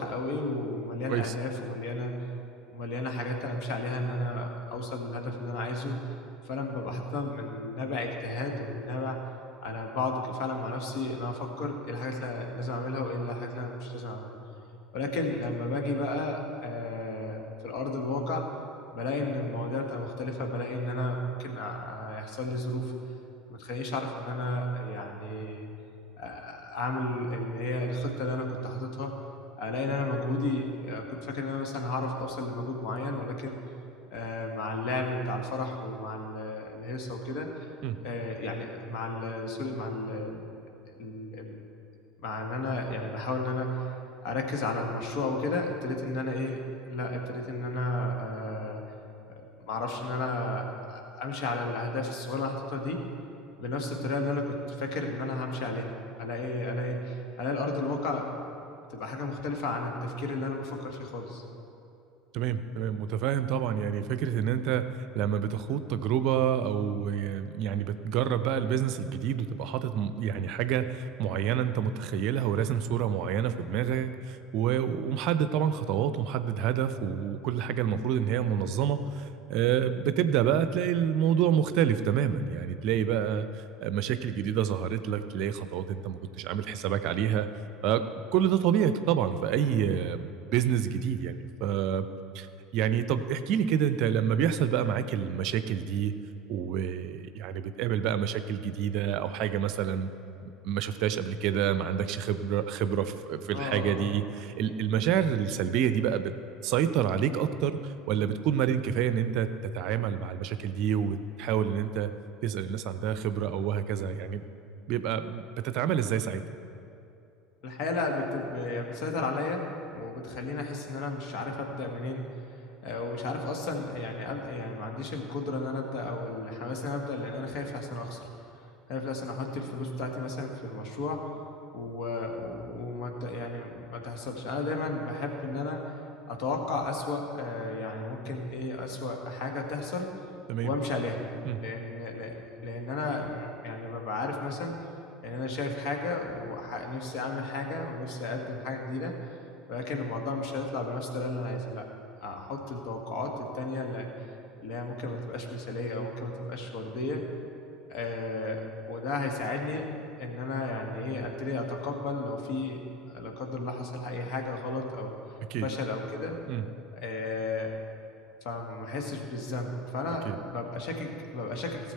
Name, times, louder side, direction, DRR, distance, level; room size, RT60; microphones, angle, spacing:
voice 1, 0.0-2.3 2.7-6.1 6.4-9.2 9.6-14.3 14.9-18.5 18.9-22.9 23.5-25.7 26.2-29.1 29.6-33.6 34.1-37.5 38.0-40.5 41.0-41.5 42.2-46.6 46.9-48.8 49.3-53.0 53.6-55.9 56.2-58.5 58.9-61.4 103.5-104.1 117.6-119.7 119.9-128.2 128.9-131.2 131.7-135.9 136.3-140.1 140.6-141.2 141.5-144.8 145.2-149.1 149.7-151.9 152.2-154.1 154.6-157.2 157.9-159.9 160.2-165.1 165.6-166.4 166.9-167.7 168.4-171.9, left 2 dB, 55° left, 3 dB, 1.5 m, -33 dB
voice 2, 62.3-64.8 65.1-87.5 87.8-88.0 88.3-92.1 92.3-92.5 92.7-96.1 96.5-100.1 100.4-106.3 106.6-112.1 112.4-114.4 114.9-116.4 140.5-140.7 141.4-141.6 165.5-165.7 166.5-166.7 170.2-170.4, right 9 dB, 55° right, 11 dB, 0.5 m, -28 dB
16.5 x 7.3 x 4.4 m, 2.7 s
figure-of-eight pair, 65°, 0 cm